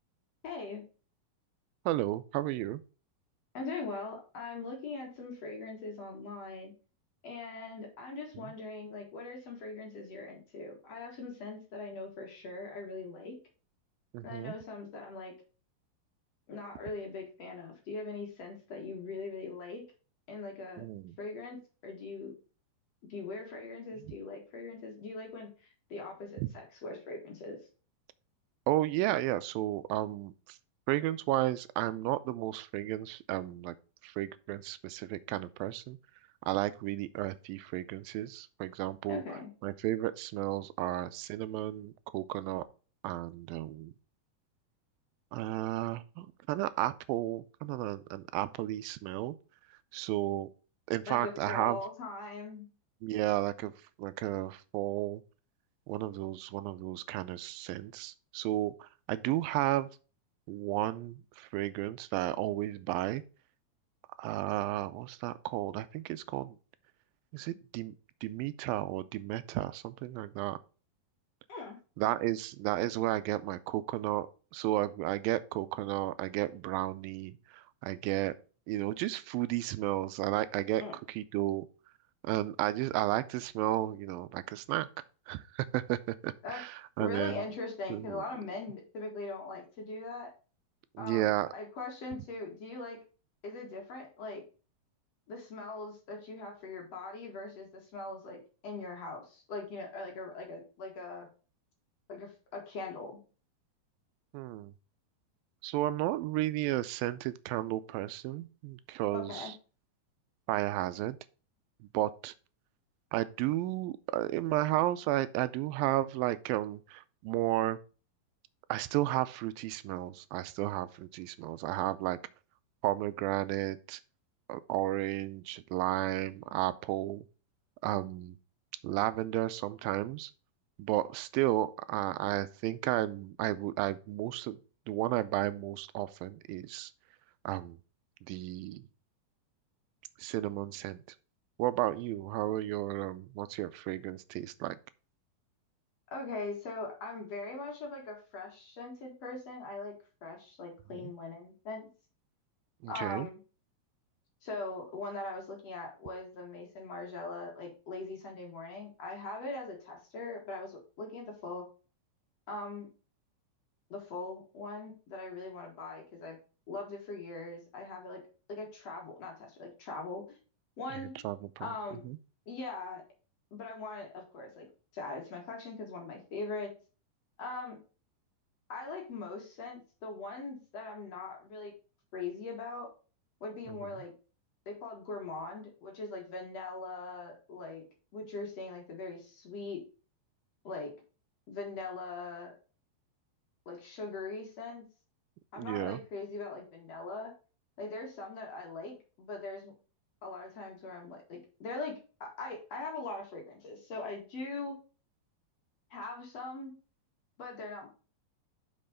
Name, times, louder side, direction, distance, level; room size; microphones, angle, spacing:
voice 1, 0.4-0.8 3.5-6.7 7.2-13.3 14.2-15.3 16.5-19.8 20.3-20.8 21.2-22.3 23.1-27.6 39.1-39.5 51.0-52.6 71.5-71.8 80.8-80.9 86.4-86.6 87.0-90.3 91.0-93.0 93.4-94.4 95.3-101.3 102.1-103.2 109.1-109.5 146.1-149.9 150.2-151.9 152.9-153.4 154.4-161.7 162.5-162.9 163.9-166.4 166.7-168.2 168.5-170.4 170.8-171.3 171.6-172.0 172.5-173.0 173.5-174.7 174.9-176.7 177.4-177.8 178.7-181.7 182.1-182.9 183.4-184.1 184.7-187.8 188.1-189.8 190.6-190.9 191.5-192.5 193.7-194.8 195.5-197.3 197.8-199.7 200.2-201.9 202.2-204.8 205.9-206.7 207.4-207.9, left 3 dB, 50° left, 2.7 m, -41 dB
voice 2, 1.9-2.8 8.4-8.5 14.1-14.6 20.8-21.1 26.4-26.5 28.7-30.6 30.9-33.8 34.0-36.0 36.5-39.2 39.6-42.6 43.0-43.9 45.3-49.4 49.9-50.5 50.9-51.8 53.0-53.7 54.0-55.2 55.9-59.9 60.5-63.2 64.2-66.6 67.3-67.9 68.2-70.6 72.0-74.3 74.5-78.3 78.7-80.8 81.1-81.7 82.2-84.9 85.3-87.4 87.9-88.2 91.0-91.5 104.3-104.7 105.6-109.5 110.5-111.2 111.9-112.3 113.1-117.8 118.7-122.2 122.8-124.0 124.5-127.3 127.8-128.4 128.8-130.3 130.8-134.6 134.9-136.9 137.5-137.8 138.3-138.8 140.2-141.0 141.6-144.8 150.9-151.1 152.8-153.3 171.2-171.7 172.0-172.2 183.8-183.9 195.6-196.0, right 16 dB, 90° right, 2.3 m, -33 dB
6.0 x 5.5 x 5.1 m
omnidirectional pair, 4.0 m